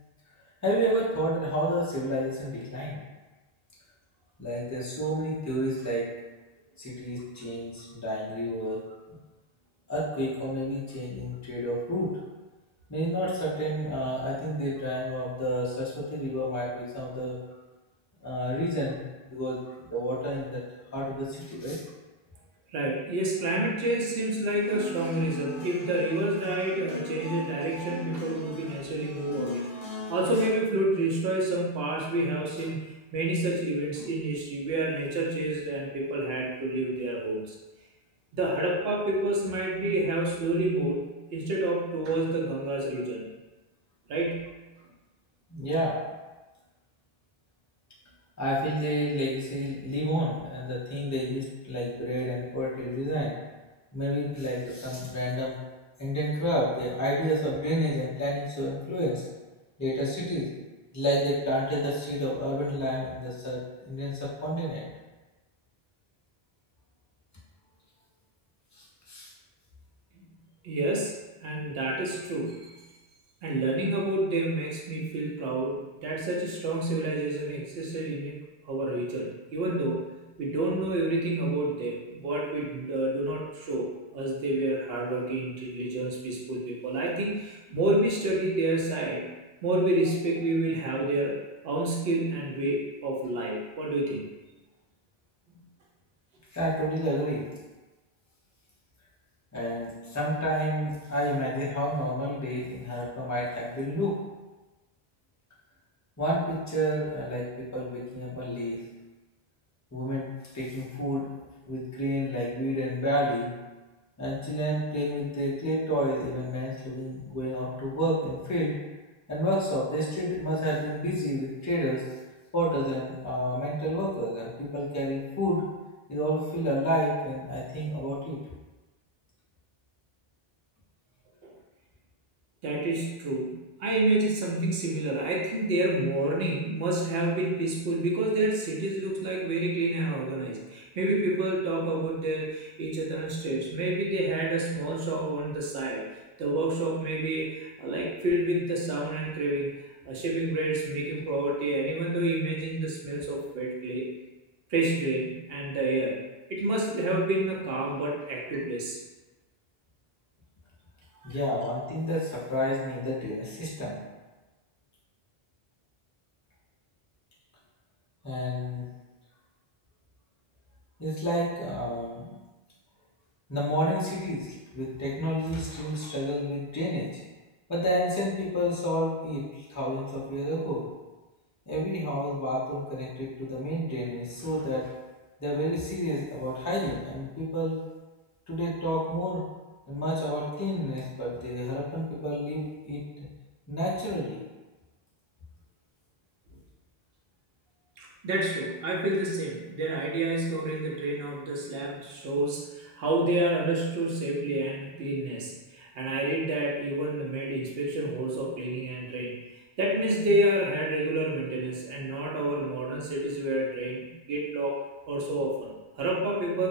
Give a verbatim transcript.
Have you ever thought how the civilization declined? Like there's so many theories like cities change, dying river, earthquake, or maybe changing trade of route. Maybe not certain. Uh, I think the dam of the Saraswati River might be some of the uh, reason because the water in that heart of the city, right? Right. Yes, climate change seems like a strong reason. If the rivers died, uh, changes direction, people would be naturally move away. Also, maybe flood destroys some parts. We have seen many such events in history where nature changed and people had to leave their homes. The Harappa peoples might be have slowly moved instead of towards the Ganga's region, right? Yeah, I feel the legacy live on, and the thing they used like bread and poetry design, maybe like some random Indian craft. The ideas of drainage and planning so influence later cities, like they planted the seed of urban land in the sub- Indian subcontinent. Yes, and that is true. And learning about them makes me feel proud that such a strong civilization existed in our region. Even though we don't know everything about them, what we uh, do not show us they were hardworking, intelligent, peaceful people. I think more we study their side, more we respect we will have their own skill and way of life. What do you think? I totally agree. And sometimes I imagine how normal days in Harappa might have been look. One picture uh, like people waking up early, women taking food with grain like wheat and barley, and children playing with their clay toys, even men looking going out to work in field and workshop. The street must have been busy with traders, porters, and uh, mental workers, and people carrying food. They all feel alive when I think about it. That is true. I imagine something similar. I think their morning must have been peaceful because their cities looks like very clean and organized. Maybe people talk about their each other on streets. Maybe they had a small shop on the side. The workshop may be uh, like filled with the sound and craving, uh, shaping breads, making poverty, and even though imagine the smells of wet clay, fresh grain, and the air. It must have been a calm but active place. Yeah, one thing that surprised me the drainage system, and it's like uh, the modern cities with technology still struggle with drainage, but the ancient people solved it thousands of years ago. Every house bathroom connected to the main drainage so that they are very serious about hygiene, and people today talk more and much about cleanliness, but the Harappan people live it naturally. That's true. I feel the same. Their idea is covering the drain of the slab shows how they are understood safely and cleanness. And I read that even the made inspection holes of cleaning and drain. That means they are had regular maintenance and not our modern cities where drain get blocked or so often. Harappa people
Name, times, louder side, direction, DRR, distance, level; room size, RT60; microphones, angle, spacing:
voice 1, 0.6-3.0 4.4-6.1 6.8-8.8 9.1-9.2 9.9-12.1 12.9-17.4 18.2-19.0 19.3-19.6 19.9-20.6 20.9-21.8 45.5-46.0 48.4-53.4 53.9-55.6 56.0-59.2 59.8-60.5 60.9-64.9 68.7-69.3 96.5-97.5 99.5-104.2 106.2-108.8 109.9-110.3 110.5-111.3 111.7-113.5 114.2-118.8 119.3-122.1 122.5-125.6 126.1-128.4 161.2-164.0 168.2-168.9 171.0-172.4 173.5-174.5 174.7-177.2 177.7-180.9 181.7-184.9 185.4-187.8 188.5-189.4 189.9-193.3 193.7-194.4, equal, 30° left, -6 dB, 0.3 m, -30 dB
voice 2, 22.7-29.6 30.1-32.8 33.1-37.5 38.3-41.0 41.3-43.2 44.1-44.5 70.1-70.2 70.6-72.9 73.4-78.3 78.7-80.0 80.4-83.9 84.1-89.2 89.6-91.4 91.6-94.2 131.4-131.5 132.6-146.0 146.4-149.7 150.0-154.1 154.7-156.2 156.5-159.0 198.0-209.3 209.8-214.8 215.1-216.7, right 1 dB, 70° right, -2 dB, 0.7 m, -29 dB
sound 1, 24.6-30.5, left 3 dB, 70° left, 0.8 m, -39 dB
2.4 x 2.0 x 2.6 m, 1.1 s
omnidirectional pair, 1.1 m